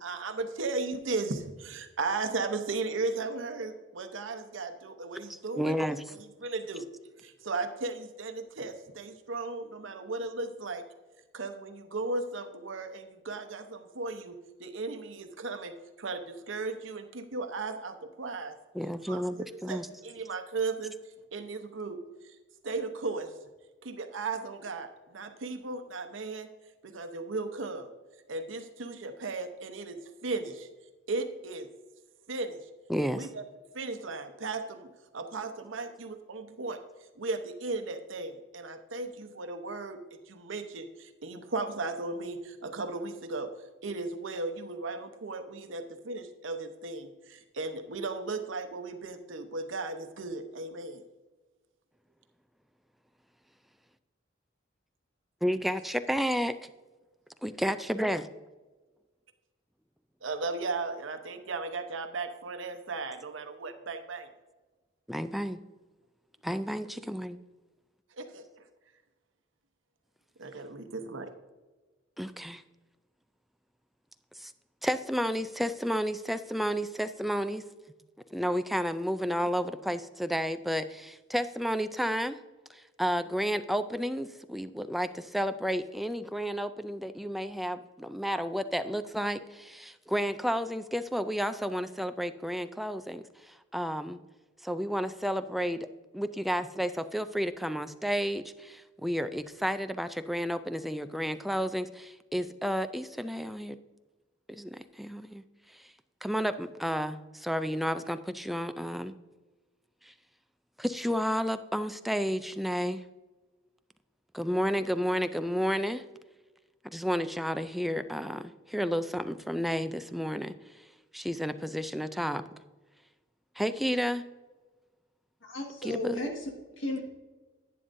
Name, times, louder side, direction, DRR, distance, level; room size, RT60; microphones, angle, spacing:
voice 1, 0.0-5.8 6.4-6.9 7.2-10.8 11.3-18.6 19.1-20.9 21.3-22.4 22.6-23.3 23.8-26.5 26.8-27.9 28.3-30.7 31.1-31.7 32.3-32.6 33.1-33.4 33.7-36.8 37.2-43.5 43.8-51.0 60.2-64.3 68.2-68.4 70.4-71.3, right 3 dB, 70° right, 7 dB, 0.9 m, -36 dB
voice 2, 5.3-6.0 18.7-19.4 19.6-19.9 32.9-33.3 55.4-56.6 57.4-58.2 65.1-65.6 66.4-67.4 72.2-72.6 74.4-74.5 74.8-77.6 78.3-82.4 82.7-94.2 94.6-95.9 96.1-103.8 104.5-105.4 105.7-105.9 106.2-109.1 110.0-110.1 110.8-113.0 114.3-116.0 116.9-120.5 121.1-122.5 123.6-124.2 125.8-126.2, equal, ahead, 10 dB, 0.3 m, -31 dB
voice 3, 125.4-127.2, left 1 dB, 70° left, 2 dB, 1.7 m, -35 dB
11.0 x 9.4 x 2.6 m, 1.3 s
head